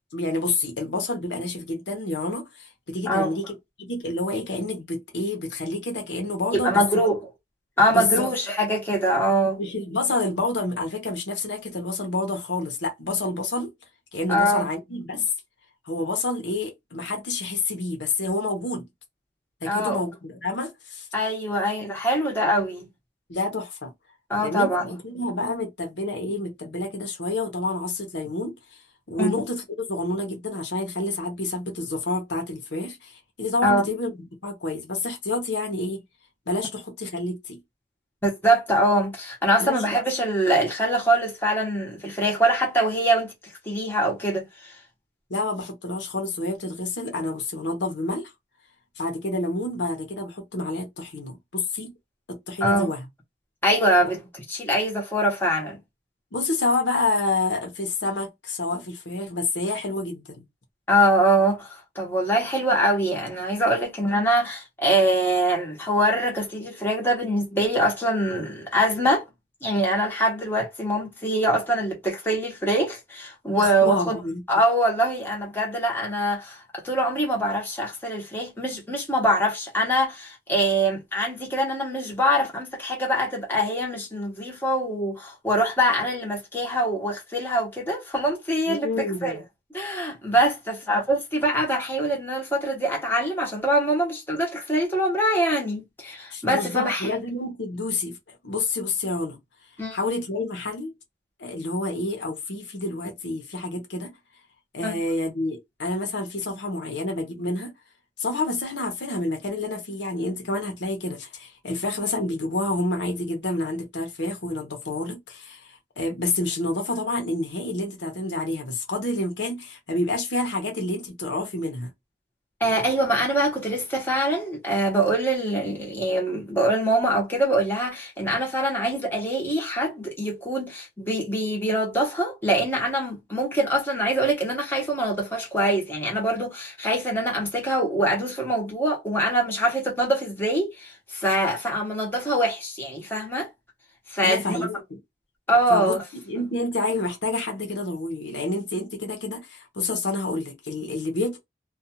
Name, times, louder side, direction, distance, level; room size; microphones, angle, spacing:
voice 1, 0.1-3.5 3.8-6.8 7.9-8.3 9.6-13.7 14.1-15.3 15.9-18.8 19.6-21.1 23.3-23.9 24.4-28.5 29.1-36.0 36.5-37.6 39.6-39.9 45.3-48.3 49.0-51.9 52.3-53.0 56.3-60.4 73.5-74.4 88.7-89.4 96.3-99.4 99.9-100.9 101.4-104.1 104.7-107.7 108.2-121.9 144.2-145.0 145.7-146.0 146.3-151.4, left 2 dB, 85° left, 0.9 m, -28 dB
voice 2, 6.5-7.2 7.8-9.6 14.3-14.7 19.7-20.0 21.1-22.9 24.3-24.9 29.2-29.4 33.6-33.8 38.2-43.3 43.7-44.8 52.6-52.9 53.6-54.2 54.5-55.8 60.9-69.2 69.6-74.2 74.5-89.4 89.7-97.1 99.8-100.0 104.8-105.0 122.6-143.5 144.1-144.7 145.5-146.0, right 1 dB, 10° left, 0.9 m, -23 dB
2.4 x 2.3 x 2.8 m
head